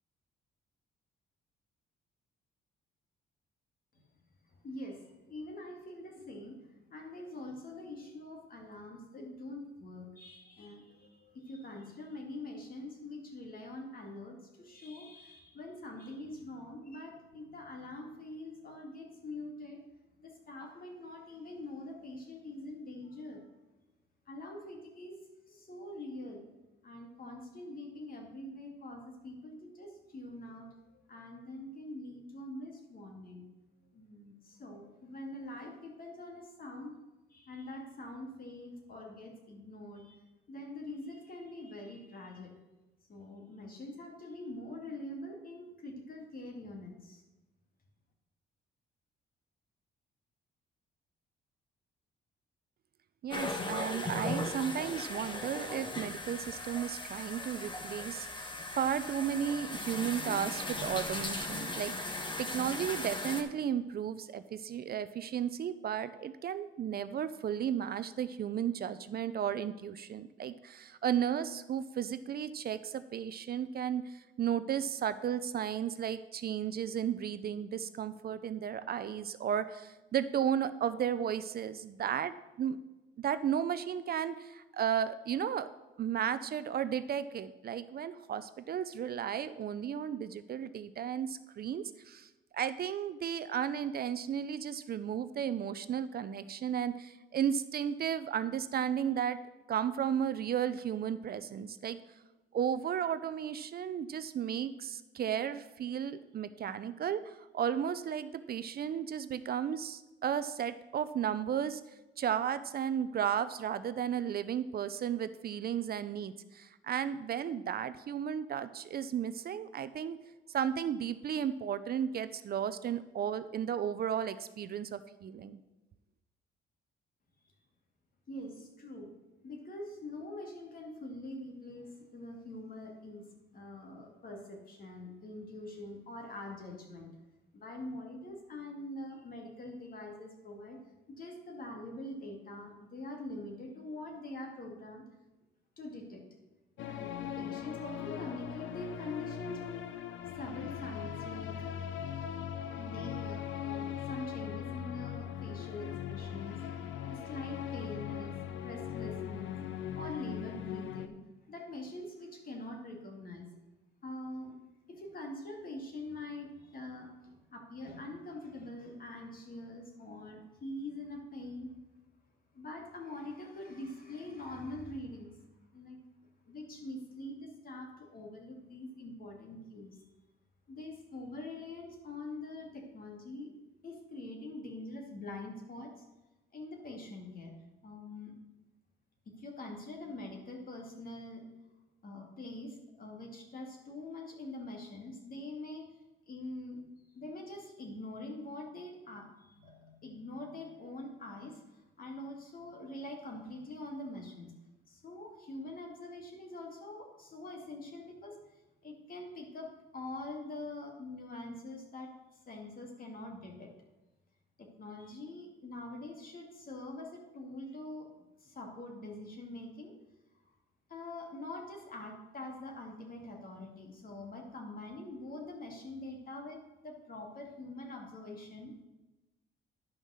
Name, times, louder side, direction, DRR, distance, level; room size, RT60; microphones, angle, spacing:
voice 1, 4.4-19.8 20.2-23.5 24.3-25.2 25.5-26.5 26.8-33.4 33.9-36.9 37.3-40.2 40.5-42.5 43.1-47.2 128.3-129.1 129.4-137.2 137.5-140.8 141.1-145.0 145.8-146.2 146.8-149.9 150.2-151.5 152.7-156.6 157.1-159.6 159.9-163.5 164.0-164.6 164.9-171.8 172.5-175.4 175.7-176.0 176.5-180.1 180.7-183.5 183.8-186.0 186.5-187.6 187.8-188.3 189.3-191.5 192.0-195.9 196.3-196.8 197.1-204.5 204.9-213.7 214.6-218.1 218.4-220.0 220.9-228.7, left 1 dB, 45° left, 2 dB, 2.4 m, -44 dB
voice 2, 53.2-82.8 83.2-85.7 86.0-99.4 99.7-102.0 102.5-111.8 112.2-120.2 120.5-125.6, right 9 dB, 50° right, 14 dB, 0.5 m, -34 dB
sound 1, 53.3-63.4, left 2 dB, 25° left, 1.3 m, -38 dB
sound 2, 146.8-161.1, left 10 dB, 75° left, 0.8 m, -40 dB
11.0 x 5.4 x 6.4 m, 1.1 s
cardioid pair, 90°, 20 cm